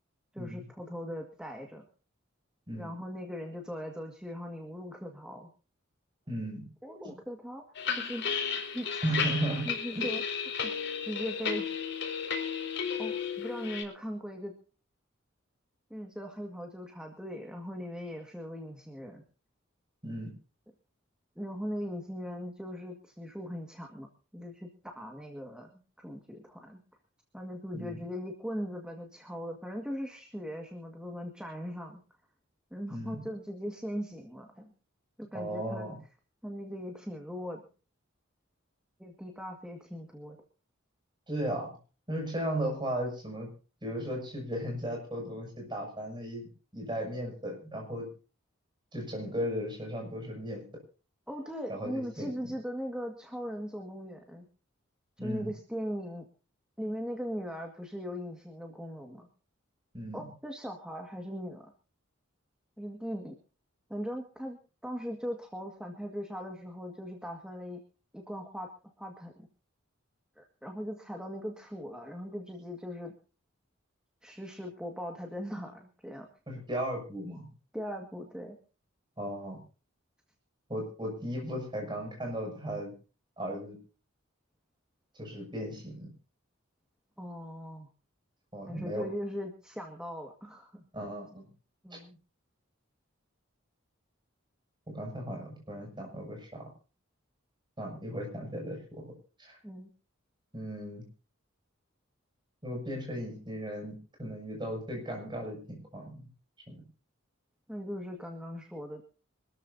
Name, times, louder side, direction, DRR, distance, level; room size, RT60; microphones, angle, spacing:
voice 1, 0.3-1.9 2.7-5.5 6.8-8.3 8.7-9.0 9.6-10.2 10.6-11.6 13.0-14.5 15.9-19.2 21.4-24.1 24.3-26.8 27.3-32.0 32.7-34.7 35.2-35.9 36.4-37.7 39.0-40.4 51.3-54.4 55.2-56.3 56.8-59.3 60.1-61.7 62.8-63.4 63.9-67.8 68.1-69.5 70.4-73.1 74.2-76.3 77.7-78.6 87.2-87.9 88.7-90.8 91.8-92.2 99.6-99.9 107.7-109.0, equal, 5° right, 2 dB, 1.9 m, -39 dB
voice 2, 6.3-6.6 7.0-7.1 9.0-9.7 10.0-10.1 20.0-20.3 27.7-28.0 32.9-33.2 35.3-36.0 41.3-41.7 42.1-43.5 43.8-46.5 46.7-48.1 48.9-50.6 51.7-52.3 55.2-55.5 59.9-60.3 76.5-77.5 79.2-79.6 80.7-82.9 83.4-83.8 85.2-86.1 88.5-89.1 90.9-91.5 91.9-92.0 94.9-96.6 97.8-99.1 99.4-99.6 100.5-101.0 102.6-106.3 106.7-106.8, equal, 25° right, 1 dB, 7.1 m, -36 dB
sound 1, 7.7-13.8, left 6 dB, 60° left, 4.3 m, -33 dB
26.0 x 13.5 x 2.8 m, 0.36 s
head